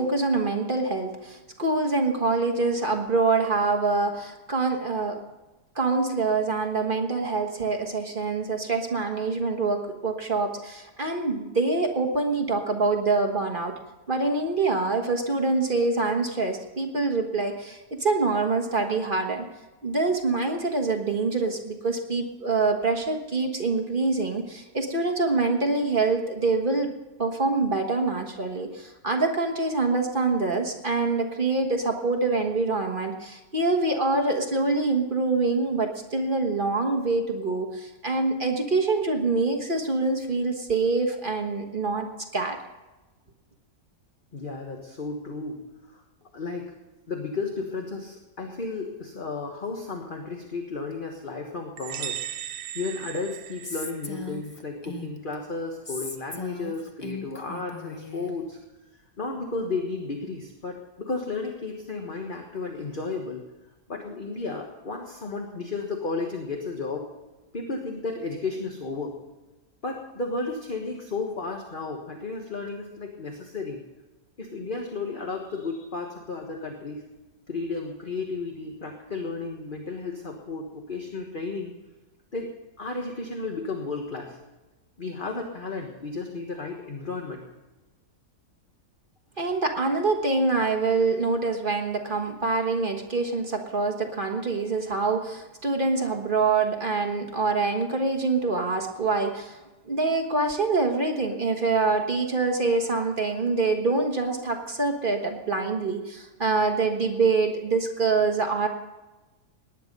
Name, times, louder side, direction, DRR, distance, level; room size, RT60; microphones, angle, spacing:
voice 1, 0.0-5.2 5.7-13.7 14.1-19.4 19.8-26.9 27.2-42.1 42.3-42.6 89.4-99.6 99.9-108.7, right 3 dB, 35° right, 3 dB, 1.5 m, -25 dB
voice 2, 44.3-45.6 45.9-46.0 46.3-46.7 47.1-52.2 52.7-58.6 59.2-63.4 63.9-67.1 67.5-69.2 69.8-73.8 74.4-77.0 77.5-81.7 82.3-82.5 82.8-84.4 85.0-87.4 89.4-89.5, left 3 dB, 35° left, 2 dB, 1.5 m, -33 dB
sound 1, 51.8-54.3, right 10 dB, 85° right, 1.1 m, -36 dB
Female speech woman speaking, 53.6-55.4 55.9-58.3, left 3 dB, 20° left, 0.9 m, -38 dB
18.5 x 10.5 x 5.4 m, 1.1 s
omnidirectional pair, 1.6 m